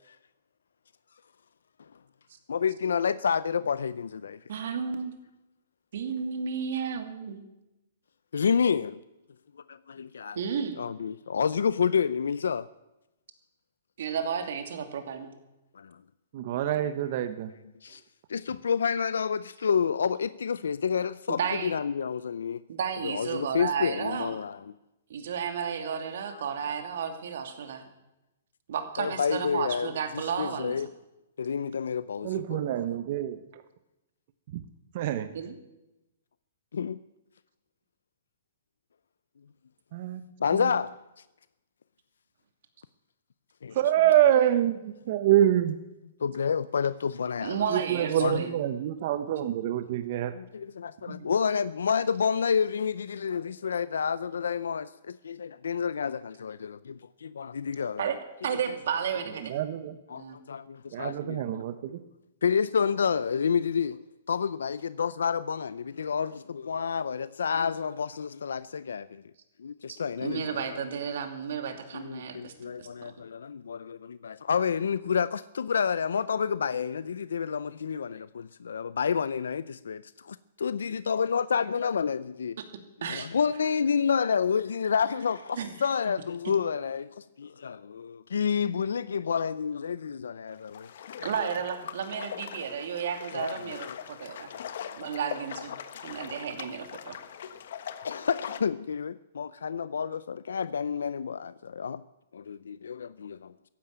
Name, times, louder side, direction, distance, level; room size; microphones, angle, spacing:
voice 1, 2.5-4.4 8.3-9.0 9.7-10.4 10.8-12.7 15.7-16.0 17.8-18.0 18.3-22.6 23.0-24.6 26.3-26.4 29.0-30.9 31.4-32.7 36.7-37.0 40.4-41.0 43.6-43.8 46.2-47.6 48.2-48.4 50.3-58.1 60.1-61.6 62.4-69.2 69.6-70.8 71.9-82.6 83.1-90.9 91.2-91.3 93.3-94.0 94.5-94.7 98.0-102.0 102.3-103.5, left 6 dB, 85° left, 0.5 m, -29 dB
voice 2, 4.5-5.1 5.9-7.4 10.3-10.8 14.0-15.3 21.3-21.7 22.7-24.4 25.1-27.9 28.7-30.8 35.3-35.5 47.4-48.5 51.1-51.3 58.0-58.2 58.4-59.5 60.1-60.4 70.2-73.1 83.0-83.3 85.6-85.7 91.2-94.5 95.0-97.2, right 7 dB, 70° right, 2.6 m, -33 dB
voice 3, 16.3-17.5 32.2-33.6 34.5-34.6 34.9-35.3 39.9-40.2 43.7-45.8 47.7-50.3 59.5-60.0 60.9-62.0, right 11 dB, 50° right, 1.0 m, -26 dB
sound 1, 90.5-98.6, left 9 dB, 65° left, 1.2 m, -41 dB
14.5 x 10.5 x 8.9 m
hypercardioid pair, 135°, 0 cm